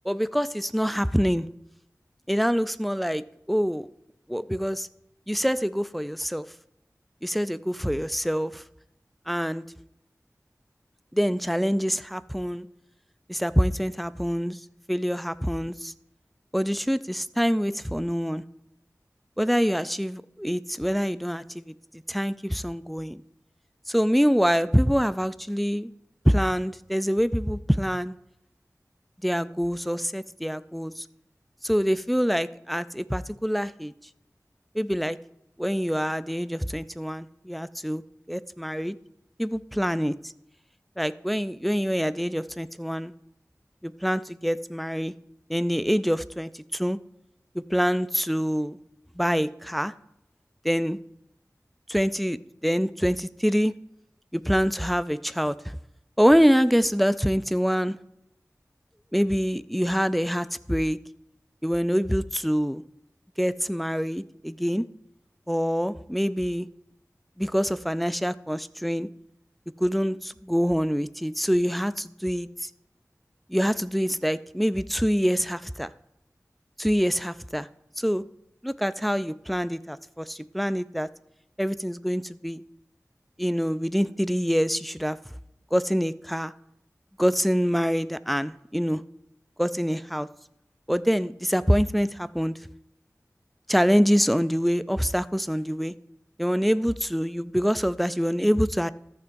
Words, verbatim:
But because it's not happening, it now looks more like, oh, well, because you set a goal for yourself. You set a goal for yourself, and then challenges happen, disappointment happens, failure happens. But the truth is, time waits for no one. Whether you achieve it, whether you don't achieve it, the time keeps on going. So, meanwhile, people have actually planned, there's a way people plan their goals or set their goals. So, they feel like at a particular age, maybe like when you are at the age of twenty-one, you have to get married. People plan it. Like when, when you're at the age of twenty-one, you plan to get married. Then the age of twenty-two, you plan to buy a car. Then twenty, then twenty-three, you plan to have a child. But when you now get to that twenty-one, maybe you had a heartbreak, you were not able to get married again, or maybe because of financial constraint, you couldn't go on with it. So you had to do it. You had to do it like maybe two years after. Two years after. So look at how you planned it at first. You planned it that everything's going to be, you know, within three years, you should have gotten a car, gotten married, and, you know, gotten a house. But then disappointment happened, challenges on the way, obstacles on the way. You're unable to, you because of that, you were unable to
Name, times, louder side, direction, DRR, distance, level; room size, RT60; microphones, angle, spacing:
voice 1, 0.1-1.5 2.3-3.9 4.3-4.9 5.3-6.5 7.2-8.6 9.3-9.6 11.1-12.7 13.3-14.6 14.9-15.9 16.5-18.4 19.4-23.2 23.9-25.9 26.2-28.2 29.2-31.0 31.6-33.9 34.8-35.2 35.6-38.0 38.3-38.9 39.4-40.3 41.0-43.1 43.8-45.1 45.5-47.0 47.7-48.8 49.2-49.9 50.6-51.0 51.9-52.4 52.6-53.7 54.3-55.8 56.2-58.0 59.1-61.0 61.6-62.8 63.4-64.8 65.5-66.7 67.4-69.1 69.8-72.7 73.5-75.9 76.8-77.7 78.0-78.2 78.6-81.1 81.6-82.6 83.4-85.2 85.7-86.5 87.2-89.0 89.6-90.3 90.9-92.5 93.7-95.9 96.4-98.9, equal, ahead, 14 dB, 0.4 m, -25 dB
14.0 x 6.9 x 2.6 m, 0.80 s
wide cardioid pair, 45°, 6 cm